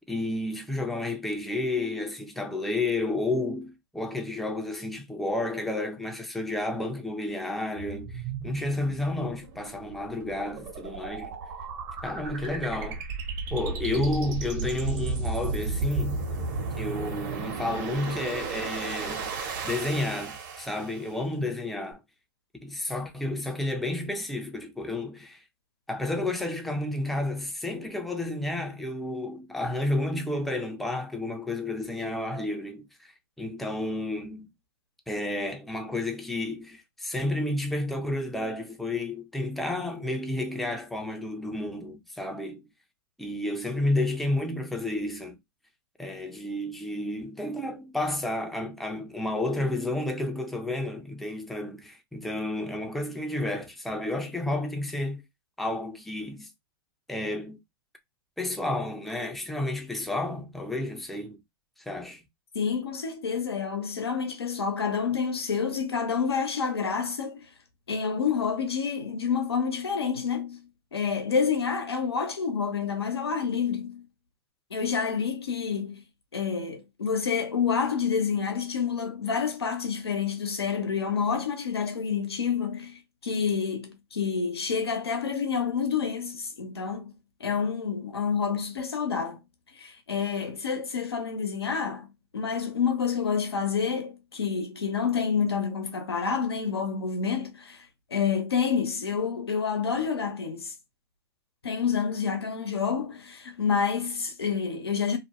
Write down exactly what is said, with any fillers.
e, tipo, jogar um R P G, assim, de tabuleiro, ou, ou aqueles jogos, assim, tipo War, que a galera começa a se odiar, banco imobiliário. Não tinha essa visão, não, tipo, passavam madrugadas e tudo mais. Caramba, que legal. Pô, eu, eu tenho um hobby, assim, que eu não falo muito, que é, é desenhar, sabe? Eu amo desenhar. E Só que, só que ele é bem específico, tipo, eu, apesar de eu gostar de ficar muito em casa, sempre que eu vou desenhar, eu arranjo alguma desculpa para ir num parque, alguma coisa para desenhar ao ar livre. Então, é, uma coisa que sempre me despertou a curiosidade foi tentar meio que recriar as formas do, do mundo, sabe? E eu sempre me dediquei muito para fazer isso, é, de, de tentar passar a, a- uma outra visão daquilo que eu tô vendo, entende? Então, então, é uma coisa que me diverte, sabe? Eu acho que hobby tem que ser algo que é pessoal, né? Extremamente pessoal, talvez, não sei. O que você acha? Sim, com certeza, é algo extremamente pessoal. Cada um tem os seus e cada um vai achar graça em algum hobby de, de uma forma diferente, né? É, desenhar é um ótimo hobby, ainda mais ao ar livre. Eu já li que é, você, o ato de desenhar estimula várias partes diferentes do cérebro e é uma ótima atividade cognitiva que, que chega até a prevenir algumas doenças. Então, é um, é um hobby super saudável. Você fala em desenhar, mas uma coisa que eu gosto de fazer, que, que não tem muito a ver com ficar parado, né? Envolve movimento, é tênis. Eu, eu adoro jogar tênis. Tem uns anos já que eu não jogo, mas eh, eu já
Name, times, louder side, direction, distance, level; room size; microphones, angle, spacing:
voice 1, 0.1-11.3 12.0-13.0 13.5-16.2 16.8-19.3 19.6-22.0 22.6-25.4 25.9-34.5 35.1-42.6 43.2-45.4 46.0-55.2 55.6-56.5 57.1-57.6 58.4-61.4 61.8-62.2, left 2 dB, ahead, 0.6 m, -31 dB
sound 1, 7.8-21.2, right 4 dB, 50° right, 1.2 m, -34 dB
voice 2, 62.5-67.5 67.9-70.6 70.9-74.0 74.7-76.0 76.3-87.1 87.4-89.4 89.8-92.1 92.3-97.8 98.1-100.7 101.6-105.2, left 6 dB, 90° left, 0.9 m, -28 dB
2.7 x 2.2 x 3.0 m
hypercardioid pair, 120°, 13 cm